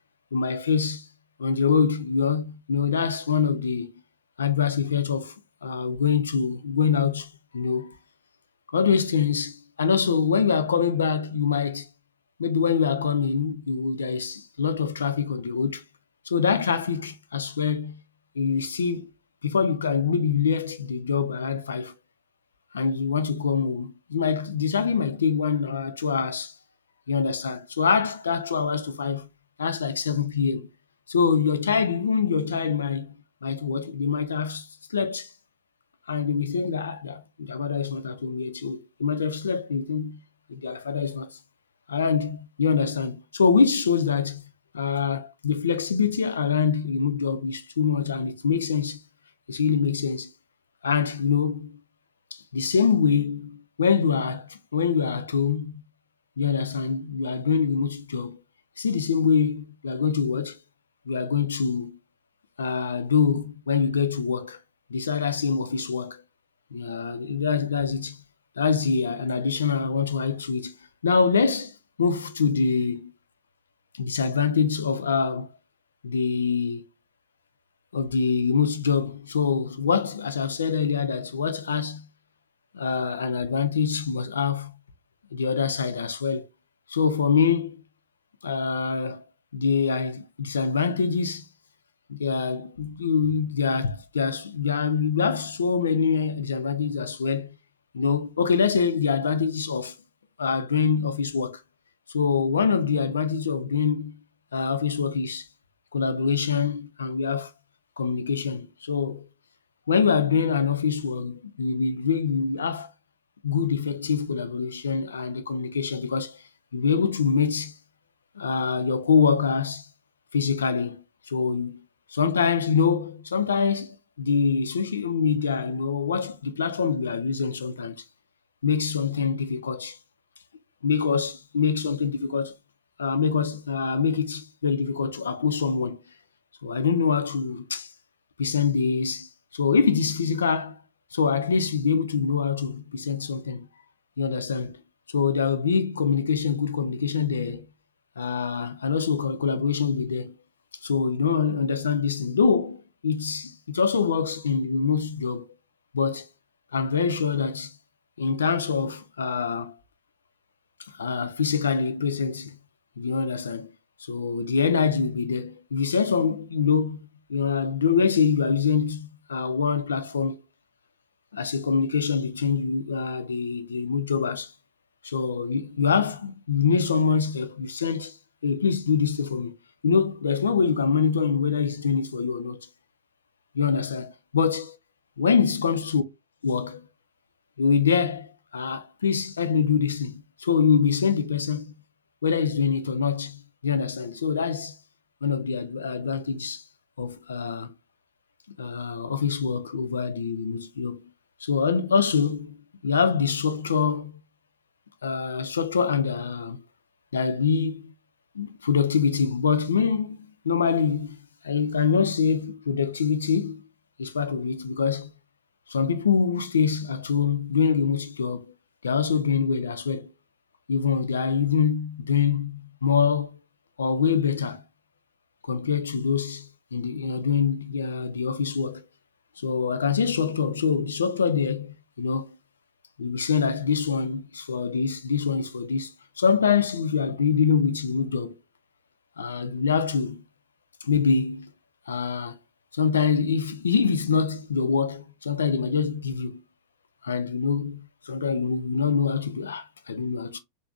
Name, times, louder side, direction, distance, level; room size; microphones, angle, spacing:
voice 1, 0.3-1.1 1.4-3.9 4.4-5.3 5.6-8.0 8.7-11.9 12.4-15.8 16.3-18.0 18.4-19.1 19.4-21.9 22.7-26.5 27.1-29.3 29.6-30.7 31.1-33.1 33.4-35.3 36.1-40.2 40.5-41.3 41.9-44.5 44.7-49.0 49.5-50.3 50.8-51.8 52.3-55.8 56.4-58.4 58.8-60.6 61.1-62.0 62.6-64.6 64.9-66.2 66.7-68.2 68.6-70.8 71.0-73.1 73.9-75.5 76.0-76.8 77.9-82.1 82.7-84.8 85.3-86.5 86.9-87.8 88.4-89.2 89.5-91.4 92.1-97.6 97.9-99.9 100.4-101.6 102.1-104.2 104.5-105.5 105.9-107.5 108.0-109.3 109.9-112.9 113.4-116.4 116.7-117.7 118.4-119.9 120.3-121.8 122.1-128.0 128.6-130.0 130.8-132.5 133.0-136.0 136.6-137.9 138.4-140.8 141.1-143.7 144.2-144.8 145.1-147.7 148.2-150.3 150.8-155.5 155.9-156.3 156.7-157.8 158.2-159.8 160.8-162.6 163.0-163.7 164.1-170.4 171.3-174.5 175.0-178.2 178.4-179.6 179.8-182.6 183.5-184.7 185.2-186.0 186.4-186.9 187.6-191.7 192.2-194.8 195.2-196.6 197.0-197.7 198.6-201.1 201.4-204.2 205.0-206.6 207.1-207.9 208.3-211.2 211.4-213.6 214.0-215.1 215.7-218.5 218.8-220.1 220.7-223.4 223.8-224.6 225.4-228.8 229.4-232.4 233.0-238.3 239.2-240.2 240.8-241.5 241.9-242.4 242.7-246.4 247.0-250.4, left 6 dB, 70° left, 0.5 m, -25 dB
3.9 x 3.3 x 2.2 m
figure-of-eight pair, 90°, 0 cm